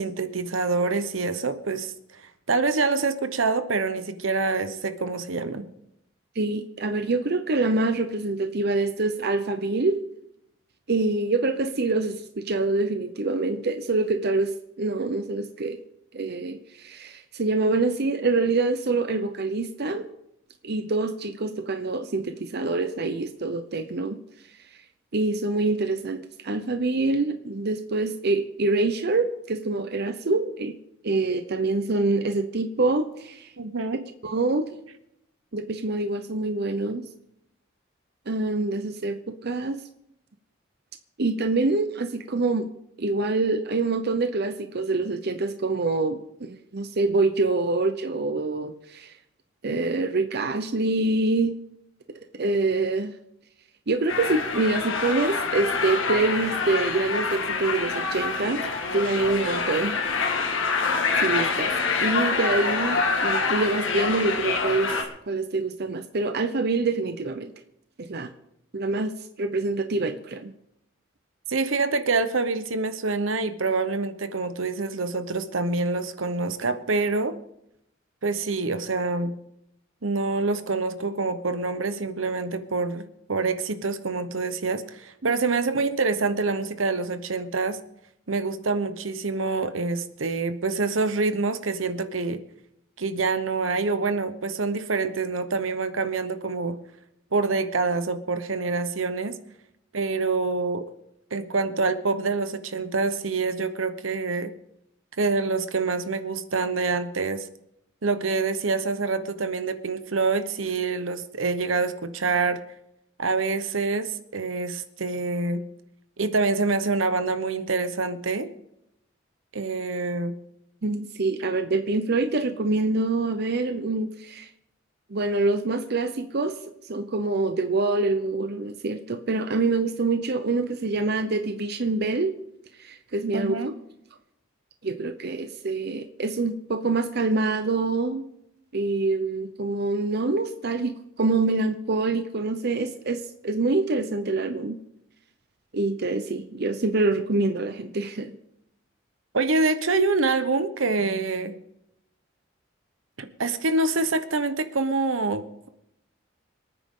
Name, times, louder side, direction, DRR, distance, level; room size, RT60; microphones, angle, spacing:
voice 1, 0.0-1.9 2.5-5.7 33.6-34.0 71.5-77.3 78.2-79.4 80.0-87.8 88.3-92.4 93.0-96.8 97.3-99.4 99.9-100.9 101.3-104.5 105.2-107.5 108.0-112.6 113.2-115.6 116.2-118.5 119.5-120.4 133.3-133.7 149.3-151.5 153.2-155.7, right 3 dB, 80° right, 11 dB, 1.1 m, -26 dB
voice 2, 6.4-10.0 10.9-15.8 16.1-20.1 20.6-24.2 25.1-30.8 31.0-33.5 34.2-34.7 35.5-37.1 38.3-39.8 41.2-42.7 43.0-49.1 49.6-51.6 52.4-53.1 53.9-59.9 61.2-61.7 62.0-64.9 65.3-67.5 68.0-68.3 68.7-69.1 69.4-70.5 120.8-124.5 125.1-126.6 126.9-132.3 132.8-133.5 134.8-138.2 138.7-144.8 145.7-148.3, right 3 dB, 55° right, 8 dB, 0.8 m, -25 dB
sound 1, 54.1-65.0, left 4 dB, 70° left, 1.9 m, -26 dB
26.5 x 9.4 x 3.8 m, 0.80 s
head